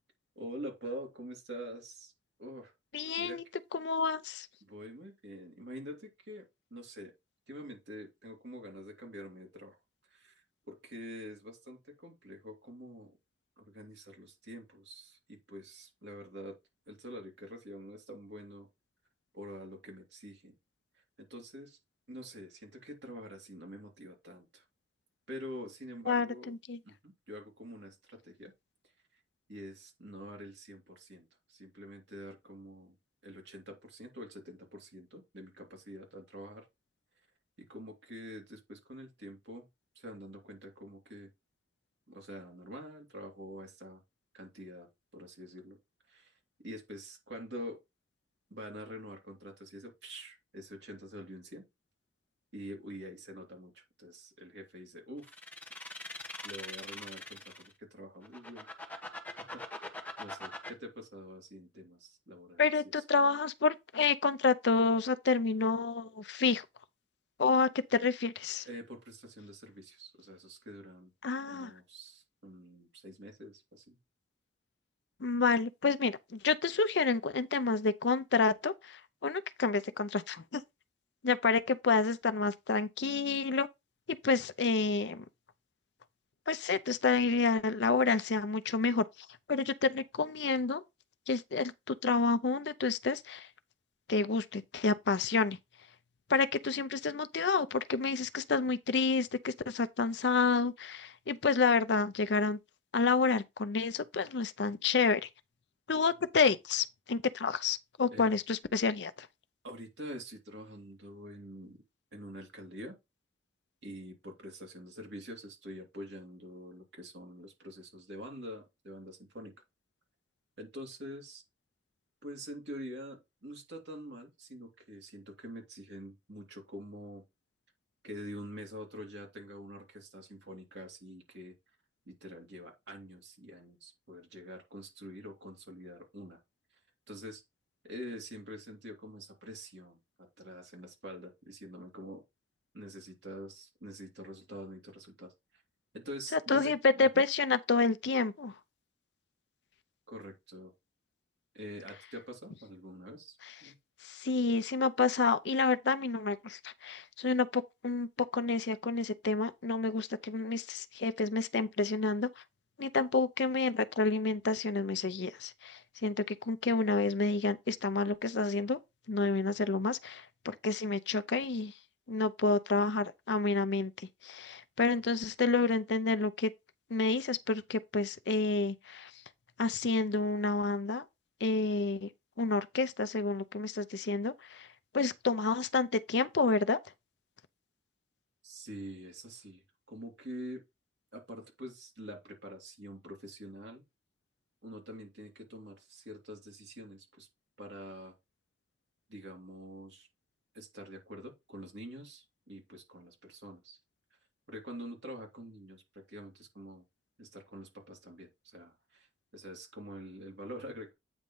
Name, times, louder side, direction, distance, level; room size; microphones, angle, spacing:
voice 1, 0.4-2.1 2.4-2.7 3.2-3.4 4.6-6.5 6.7-7.1 7.5-10.3 10.7-13.1 13.6-16.6 16.9-18.7 19.3-20.5 21.2-21.8 22.1-24.6 25.3-26.6 26.8-28.5 29.5-32.9 33.2-36.7 37.6-39.6 39.9-41.3 42.1-44.0 44.3-45.8 46.1-46.3 46.6-47.8 48.5-51.6 52.5-55.4 56.4-58.7 58.9-59.0 59.4-59.8 60.2-63.0 68.7-71.1 71.5-74.0 108.1-108.4 109.6-111.8 112.1-113.0 113.8-119.5 120.6-121.4 122.2-127.2 128.0-131.6 132.1-136.4 137.1-137.4 137.8-140.0 140.4-142.2 142.7-145.3 145.9-147.2 150.1-150.7 151.5-153.8 188.4-190.6 191.1-193.8 194.6-197.3 197.6-198.1 199.1-200.1 200.5-203.8 204.5-206.8 207.2-210.9, equal, 70° right, 2.6 m, -46 dB
voice 2, 2.9-3.4 3.7-4.5 26.1-26.8 62.6-66.6 67.4-68.7 71.2-71.7 75.2-80.6 81.2-83.7 84.1-85.2 86.5-89.0 89.5-90.8 91.3-93.5 94.1-95.6 96.3-102.6 102.9-105.3 105.9-109.3 146.5-148.5 154.0-158.1 158.3-162.4 162.8-168.8 169.1-171.7 172.1-176.5 176.9-179.1 179.6-181.0 181.4-182.1 182.4-184.7 184.9-186.8, left 4 dB, 65° left, 0.5 m, -29 dB
sound 1, 55.2-57.7 58.2-60.7, left 2 dB, 10° left, 1.0 m, -42 dB
8.8 x 3.1 x 5.4 m
head